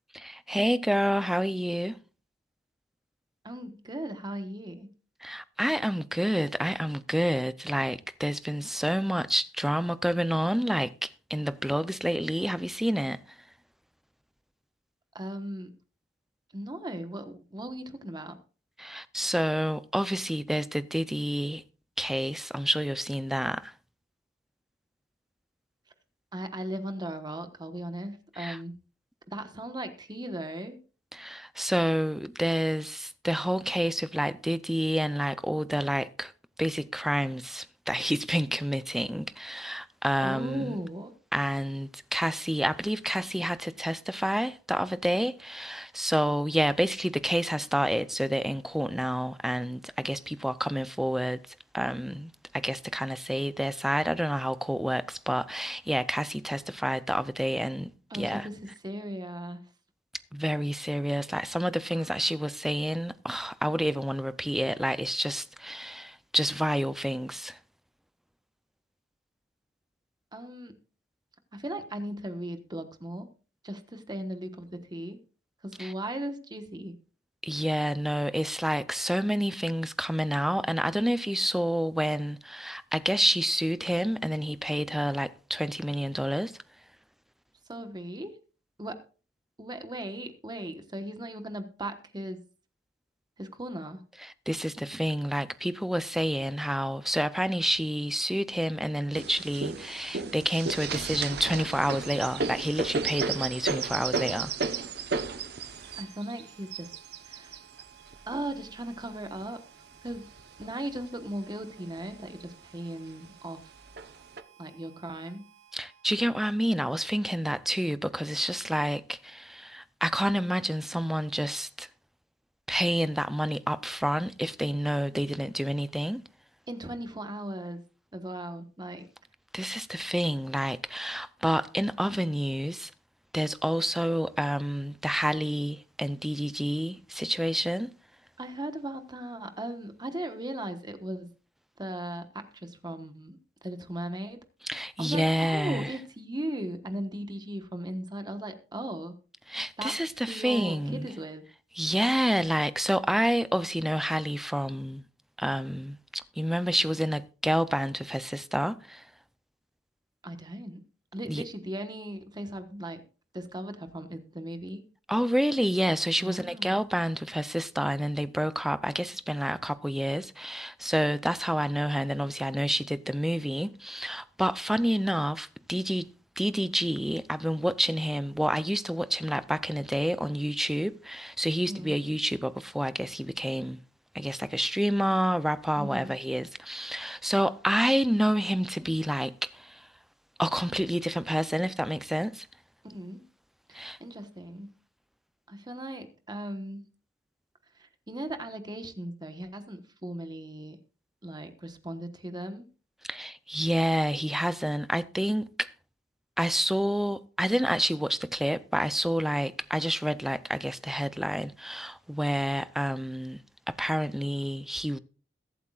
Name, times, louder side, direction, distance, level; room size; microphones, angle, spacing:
voice 1, 0.1-2.0 5.2-13.2 18.8-21.6 22.0-23.7 28.4-28.6 31.1-36.3 36.6-40.8 41.3-51.4 51.7-58.5 60.3-67.6 75.8-75.9 77.4-86.6 94.2-104.5 115.7-121.9 122.7-126.2 129.5-132.9 133.3-137.9 144.6-145.9 149.5-151.1 151.8-155.0 155.4-159.0 161.3-161.4 165.1-176.1 176.4-183.8 184.1-189.9 190.4-192.5 193.7-194.0 203.0-205.7 206.4-213.4 213.7-215.0, equal, ahead, 0.5 m, -29 dB
voice 2, 3.4-4.9 15.1-15.7 16.5-18.4 26.3-28.7 29.3-30.8 40.2-41.1 58.1-59.6 61.9-62.1 70.3-70.7 71.5-73.3 73.6-75.2 75.6-76.9 87.7-88.3 88.8-89.0 89.6-92.4 93.4-94.0 106.0-106.9 107.2-107.6 108.3-109.6 110.0-110.3 110.6-113.7 114.6-115.5 126.7-127.8 128.1-129.1 138.4-141.3 141.8-143.4 143.6-144.4 145.0-149.1 149.8-150.0 150.3-151.4 160.2-160.8 161.1-163.0 163.3-164.8 166.2-166.7 181.7-181.9 185.8-186.1 192.8-193.2 193.7-194.7 195.5-196.9 197.8-200.8 201.2-202.7, right 1 dB, 25° right, 1.2 m, -37 dB
sound 1, 99.1-109.4 110.1-111.0 111.4-111.5 111.8-112.5 113.3-113.4 114.0-114.4, right 4 dB, 65° right, 0.9 m, -34 dB
Harmonica, 105.6-116.7, right 8 dB, 40° right, 2.8 m, -58 dB
22.0 x 8.3 x 2.4 m
head